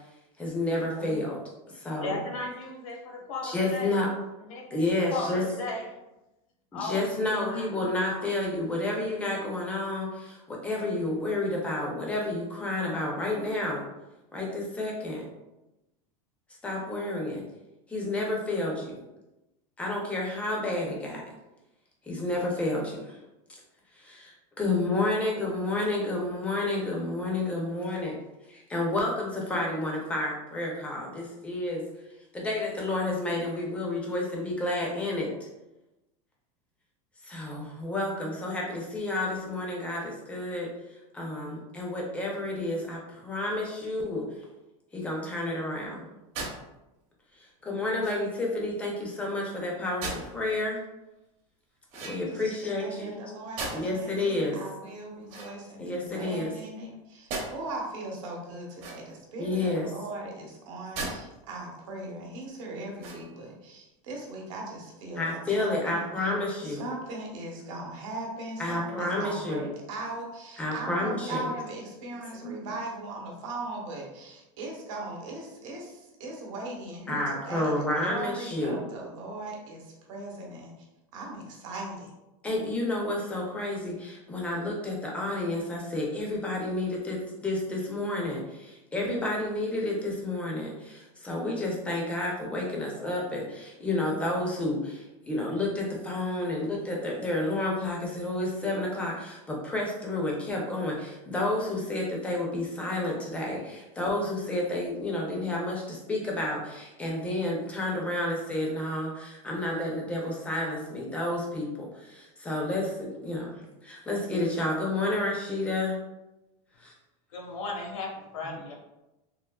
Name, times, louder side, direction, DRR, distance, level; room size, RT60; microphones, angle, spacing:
voice 1, 0.4-1.4 1.7-2.2 3.4-4.1 4.7-5.4 6.7-13.8 14.3-15.2 16.6-17.4 17.9-19.0 19.8-21.2 22.0-23.2 23.5-23.6 24.0-28.2 28.5-31.8 32.3-35.3 37.2-40.7 41.1-44.3 44.9-46.1 47.4-50.8 52.0-53.2 53.7-54.6 55.8-56.5 59.4-59.9 65.2-66.9 68.6-69.7 70.6-71.5 72.4-72.5 77.1-78.9 82.4-116.0 116.8-116.9 118.4-118.6, left 2 dB, 5° left, -2 dB, 0.4 m, -30 dB
voice 2, 0.9-1.3 2.0-3.9 4.5-6.0 6.7-7.1 7.4-7.7 8.0-8.3 117.3-118.7, left 3 dB, 80° left, 0 dB, 0.9 m, -36 dB
sound 1, 46.3-46.6 48.0-48.4 50.0-50.3 51.9-52.5 53.6-54.0 55.2-56.1 57.3-57.5 58.7-59.3 60.9-61.2 61.7-61.8 62.9-63.5, right 3 dB, 40° right, 0.8 m, -37 dB
voice 3, 52.2-66.1 66.6-80.7 81.1-82.1, right 2 dB, 65° right, -1 dB, 1.0 m, -39 dB
3.5 x 2.7 x 2.2 m, 0.97 s
supercardioid pair, 175°, 17 cm